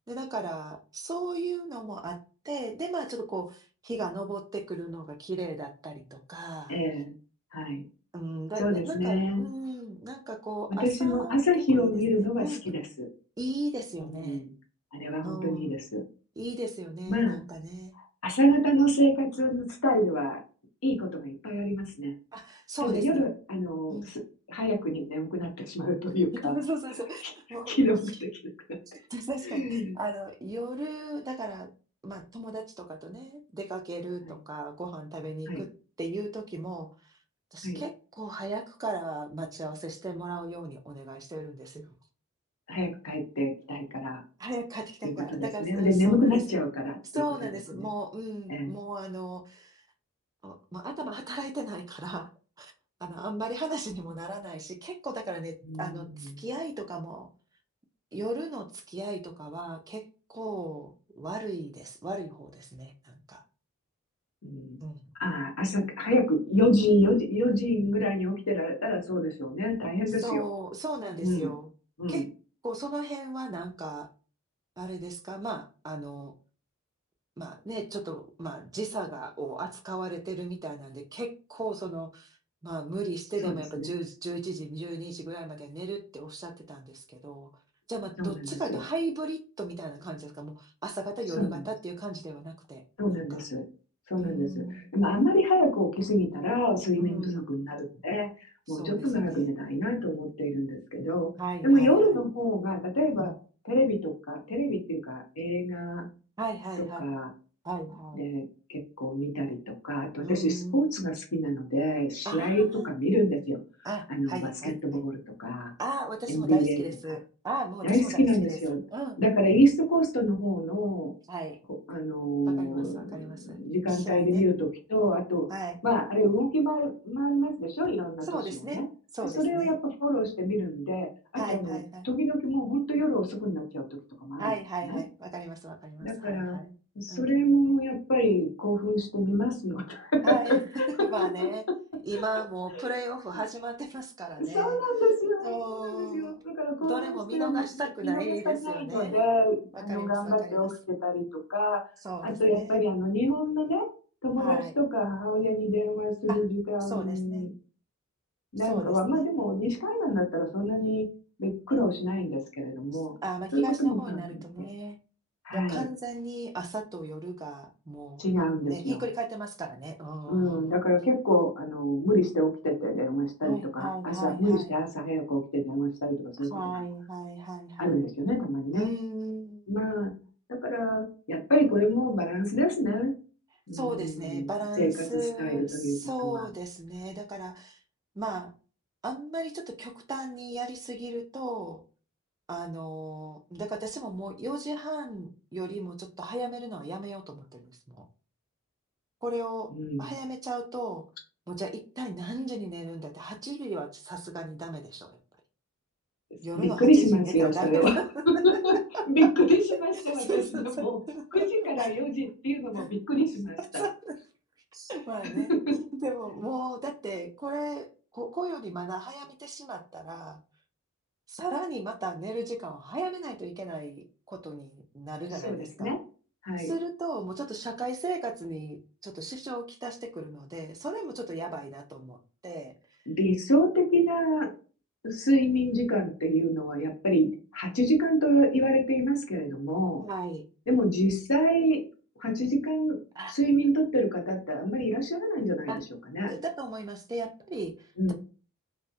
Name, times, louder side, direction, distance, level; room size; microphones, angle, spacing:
voice 1, 0.1-2.2 2.4-6.8 8.1-12.6 13.4-14.4 15.2-15.7 16.4-17.9 22.3-23.3 23.9-24.1 26.4-27.8 28.9-31.7 32.0-35.7 36.0-36.9 37.5-41.9 44.4-46.6 47.1-49.8 50.4-52.3 52.6-52.7 53.0-57.3 58.1-60.0 60.3-63.4 64.8-65.0 70.2-71.7 72.1-72.3 72.6-74.1 74.8-76.3 77.4-82.4 82.6-87.5 87.9-92.8 93.3-93.4 94.2-94.8 97.0-97.4 98.7-99.5 101.4-102.1 103.2-103.3 106.4-107.1 107.6-108.3 110.2-110.8 112.3-112.9 113.8-115.0 115.8-117.2 117.4-118.6 118.9-119.2 121.3-121.6 122.5-123.6 123.9-124.4 125.5-125.8 128.3-128.8 129.1-129.7 131.4-132.1 134.4-136.7 137.1-137.5 140.2-140.6 141.0-141.6 142.0-144.8 145.4-146.5 146.8-149.3 149.7-150.7 152.0-152.8 154.4-154.7 156.3-156.4 156.9-157.5 158.6-159.3 161.7-161.9 162.9-165.0 165.5-168.2 168.7-170.8 173.4-174.8 176.4-178.1 178.7-179.7 183.7-187.8 188.2-188.5 189.0-191.8 192.5-198.0 199.2-199.7 200.0-201.0 201.5-205.2 206.4-208.0 208.9-209.3 210.1-211.5 211.8-211.9 212.8-212.9 213.6-214.2 214.7-217.9 218.1-220.4 221.3-225.9 226.6-228.8 229.0-232.2 232.4-232.7 240.0-240.4 243.2-243.3 245.7-245.8 246.3-248.1, right 2 dB, 15° right, 0.3 m, -36 dB
voice 2, 6.7-7.1 7.5-7.8 8.6-9.4 10.8-13.1 14.0-14.5 14.9-16.0 17.1-17.4 18.2-20.4 20.8-22.1 22.8-24.2 24.5-26.5 27.7-28.3 28.7-28.8 29.5-29.9 34.2-34.3 35.5-35.6 37.6-37.8 42.7-44.2 45.0-47.0 47.7-47.8 48.5-48.7 55.7-56.0 64.4-64.8 65.2-70.4 71.2-71.5 72.0-72.2 83.4-83.9 88.2-88.8 91.4-91.6 93.0-93.7 94.1-94.5 94.9-98.3 98.7-101.3 101.6-103.3 103.6-106.1 107.0-107.3 108.1-108.4 108.7-113.6 114.1-115.1 115.4-115.7 116.3-116.8 117.8-118.8 119.2-121.1 121.9-125.5 125.8-128.3 128.6-128.9 129.4-131.8 132.0-133.8 134.2-134.5 134.8-135.0 136.0-136.6 137.0-140.9 141.2-141.5 142.1-142.2 142.7-142.9 144.4-147.6 148.0-151.2 151.5-151.9 152.2-153.9 154.2-157.5 158.5-161.1 161.4-163.1 163.5-164.4 165.5-165.8 168.2-169.0 170.3-176.5 177.8-178.9 179.7-180.1 180.5-183.1 183.7-184.5 184.8-184.9 185.4-186.4 199.7-200.1 206.5-208.0 208.3-208.8 209.1-211.0 211.3-213.8 215.5-215.8 225.4-226.0 226.4-226.7 233.1-234.5 235.0-240.0 240.7-241.8 242.2-243.0 243.3-245.7 246.1-246.3 248.0-248.1, equal, 85° left, 0.8 m, -27 dB
2.7 x 2.0 x 2.3 m
head